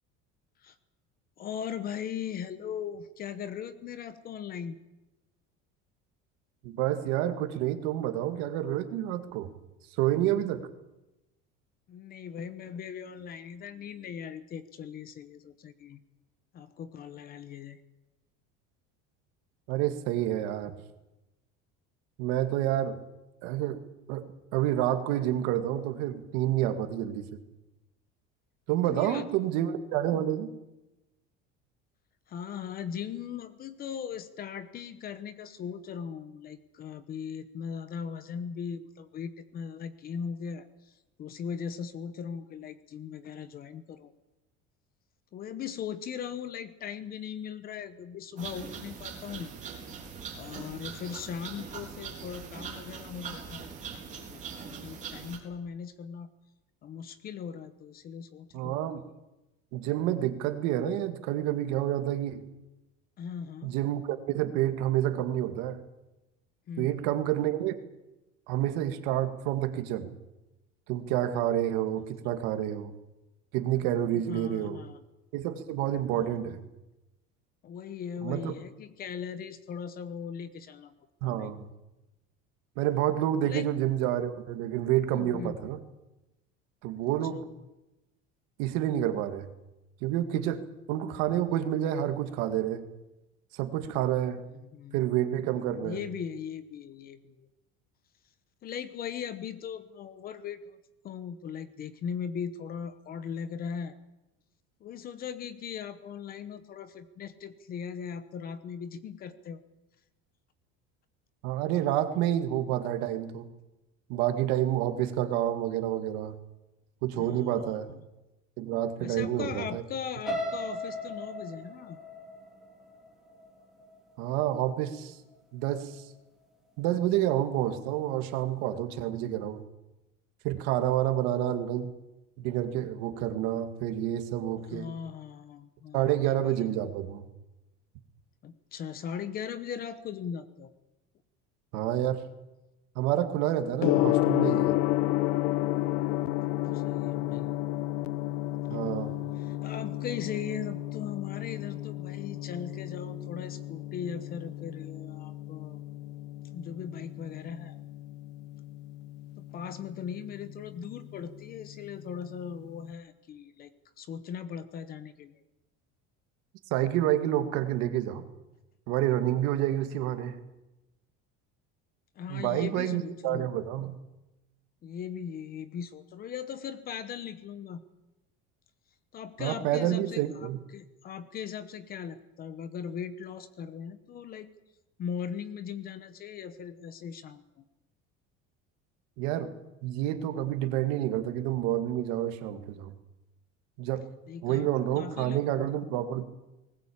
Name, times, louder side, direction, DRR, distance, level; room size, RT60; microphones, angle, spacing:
voice 1, 1.4-4.8 11.9-16.0 16.5-17.8 28.7-29.3 32.3-44.1 45.3-49.5 50.4-53.7 54.1-54.4 54.8-56.3 56.8-58.8 63.2-63.7 66.7-67.0 72.2-72.3 74.1-75.0 76.1-76.5 77.6-80.9 81.2-81.5 83.4-83.7 85.1-85.7 87.3-87.4 94.6-95.0 95.5-97.5 98.6-100.8 101.0-104.0 104.8-109.6 117.1-118.0 119.0-122.0 134.7-136.2 138.4-140.7 146.4-147.5 149.4-155.8 156.5-157.8 159.4-163.7 164.0-165.4 172.2-173.5 174.8-177.8 179.1-184.5 185.0-187.6 194.3-195.4, left 7 dB, 30° left, 13 dB, 1.0 m, -39 dB
voice 2, 6.6-9.5 10.0-10.7 19.7-20.7 22.2-23.0 23.4-23.8 24.1-27.4 28.7-30.5 58.5-59.0 59.7-62.4 63.6-65.8 66.8-67.8 68.5-70.1 70.9-72.9 73.5-74.8 75.3-76.6 78.2-78.5 81.2-81.7 82.8-85.8 86.8-87.5 88.6-89.5 90.0-90.6 90.9-92.8 93.5-94.4 94.9-96.0 111.4-113.5 114.1-116.4 117.0-117.9 118.6-119.8 124.2-125.2 125.5-126.0 126.8-129.6 130.4-131.9 132.4-134.9 135.9-137.3 141.7-142.2 143.0-144.8 148.7-149.1 166.7-168.2 168.9-170.4 172.3-174.0 179.4-180.6 189.2-189.5 189.8-192.9 193.8-194.1 194.4-196.2, right 12 dB, 65° right, 8 dB, 2.1 m, -29 dB
sound 1, 48.4-55.4, right 6 dB, 25° right, 3.7 m, -42 dB
sound 2, 120.2-124.2 124.7-125.0 125.3-125.4, left 1 dB, ahead, 3.1 m, -37 dB
Gong, 143.8-162.8, left 16 dB, 75° left, 0.8 m, -32 dB
20.0 x 19.5 x 8.7 m, 0.99 s
cardioid pair, 180°, 30 cm